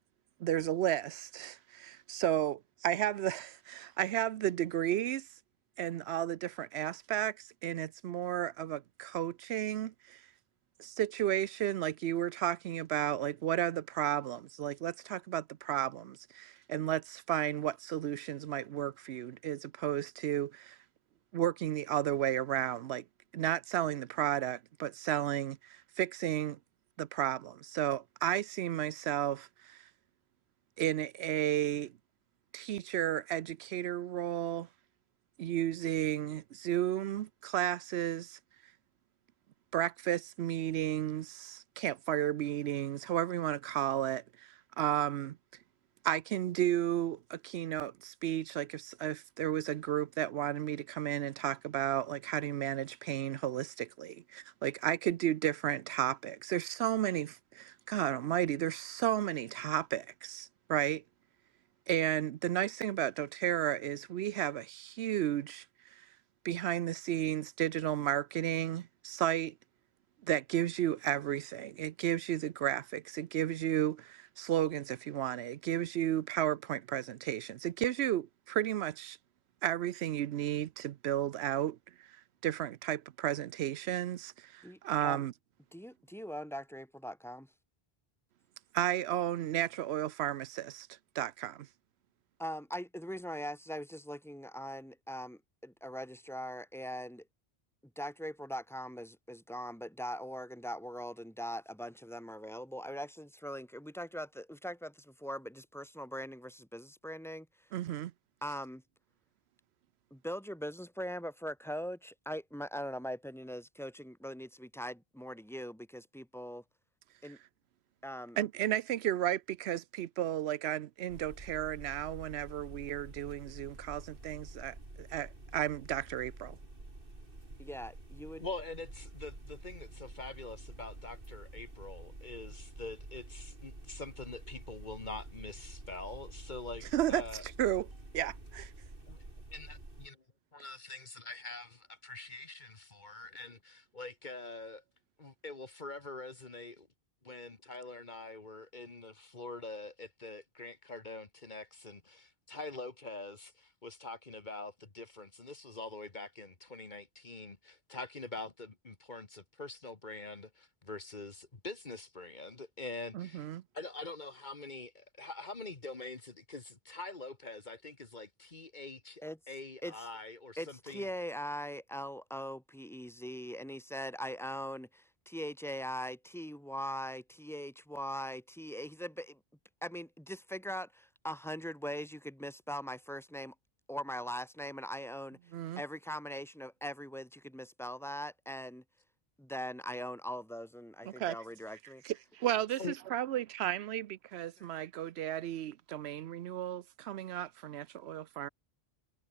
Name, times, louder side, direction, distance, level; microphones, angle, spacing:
voice 1, 0.4-5.3 5.8-10.2 10.8-20.8 21.3-23.0 23.3-26.6 27.0-29.8 30.8-31.9 32.5-34.7 35.4-38.4 39.7-44.2 44.8-45.4 46.0-61.0 61.9-65.6 66.4-69.5 70.2-79.2 79.6-81.8 82.4-85.3 88.7-90.9 91.1-91.7 107.7-108.1 118.4-126.6 136.9-137.2 137.6-137.9 138.1-138.7 163.1-163.6 185.5-185.8 191.0-191.4 192.0-192.8 193.1-198.5, right 12 dB, 90° right, 0.9 m, -33 dB
voice 2, 85.7-87.5 92.4-97.2 97.9-107.5 108.4-108.8 110.1-116.6 117.2-117.4 118.0-118.4 127.6-128.5 169.2-169.4 169.8-170.1 170.6-179.4 179.8-183.5 183.9-185.4 185.8-188.8 189.4-192.0 194.6-194.7, equal, ahead, 3.4 m, -41 dB
sound 1, 121.1-140.1, right 2 dB, 60° right, 4.3 m, -49 dB
voice 3, 128.4-137.4 139.1-139.2 139.5-140.2 140.5-144.8 145.2-146.9 147.2-163.5 163.7-171.1 192.8-192.9, left 3 dB, 50° left, 1.8 m, -45 dB
omnidirectional pair, 1.0 m